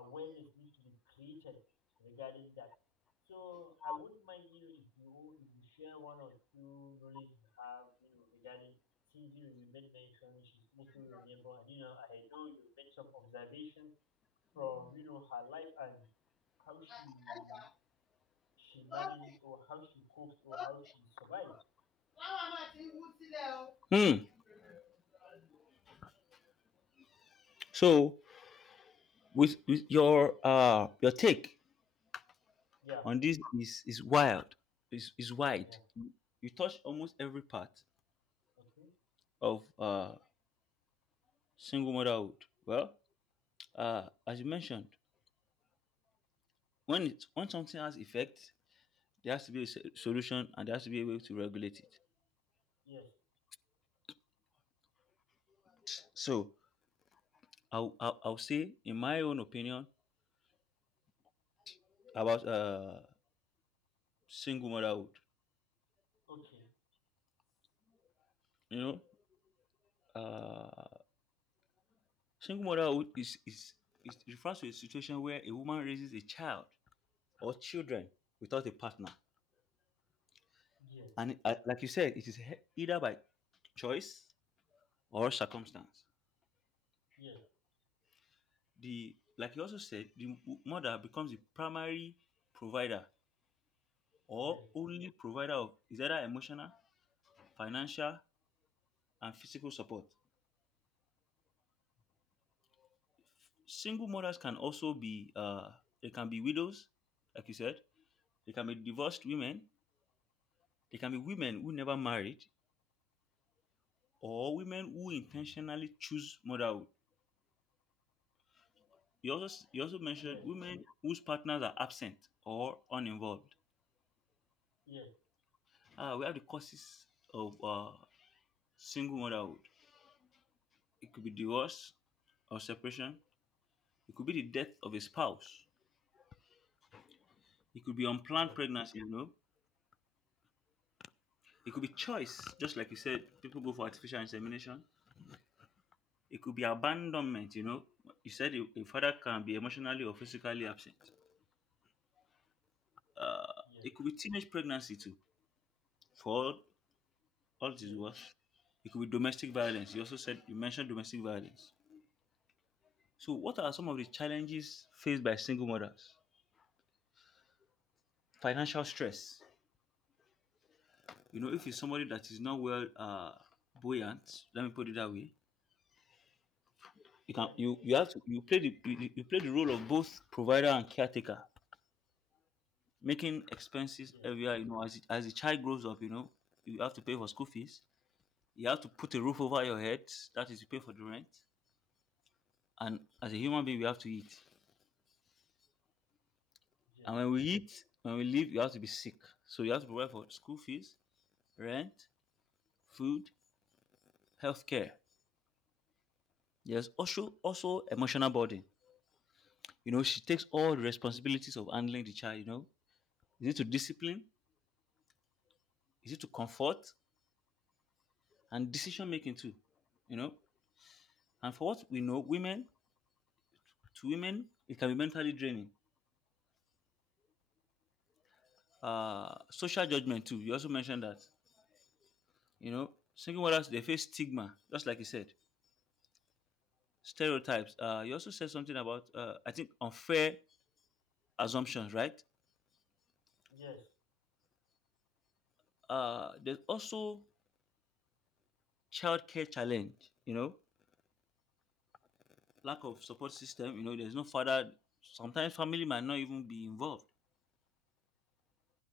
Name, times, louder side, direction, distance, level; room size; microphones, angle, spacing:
voice 1, 0.0-1.6 2.0-2.7 3.3-8.7 9.1-13.9 14.5-16.1 16.6-17.6 18.6-21.5 32.8-33.1 35.4-35.8 38.6-38.9 52.8-53.1 66.3-66.7 80.8-81.1 87.2-87.4 94.3-94.7 120.2-120.4 124.9-125.1 138.3-138.5 153.7-153.9 157.8-158.0 177.3-177.6 184.1-184.3 196.9-197.1 243.5-243.9, left 7 dB, 55° left, 5.0 m, -50 dB
voice 2, 17.3-17.7 18.9-19.1 20.5-20.7 22.2-24.8 25.2-25.4 25.9-26.1 27.7-28.8 29.3-31.5 33.1-34.4 34.9-35.6 36.0-36.1 36.6-37.7 39.4-40.2 41.6-42.3 42.7-42.9 43.7-44.9 46.9-48.5 49.2-51.8 55.8-56.5 57.7-59.9 61.7-61.8 62.1-63.0 64.3-65.1 68.7-69.0 70.1-70.9 72.4-73.7 74.0-76.6 77.4-78.1 78.5-79.1 81.2-83.2 83.8-84.2 85.1-85.9 88.8-89.1 89.4-92.1 92.6-93.0 94.3-96.8 97.6-98.2 99.2-100.0 103.7-105.7 106.0-106.8 107.5-107.8 108.5-109.6 110.9-112.4 114.2-116.9 119.2-122.1 122.5-123.4 126.0-127.0 127.3-128.0 128.8-129.6 131.1-131.9 132.5-133.2 134.2-135.6 136.9-137.0 137.9-139.3 141.7-144.8 145.2-145.4 146.3-147.8 148.2-150.9 153.2-153.7 154.0-155.1 156.2-156.6 157.6-158.3 158.8-162.0 163.3-166.1 168.4-169.4 171.1-173.4 173.8-175.3 176.8-176.9 177.3-181.5 183.0-186.3 186.7-187.8 188.6-191.2 192.8-194.4 197.0-200.9 201.6-201.9 202.9-203.2 204.4-204.9 206.7-208.6 209.9-212.6 213.4-214.2 216.1-216.8 218.5-219.5 220.1-220.3 220.9-221.0 221.4-222.7 224.0-224.5 224.8-225.7 228.8-231.2 232.6-232.9 233.2-235.3 237.2-240.4 241.4-242.1 245.9-247.2 248.9-249.9 250.3-250.5 252.6-254.7 255.0-257.0, left 7 dB, 20° left, 0.5 m, -37 dB
15.0 x 11.0 x 2.4 m
figure-of-eight pair, 90°, 0 cm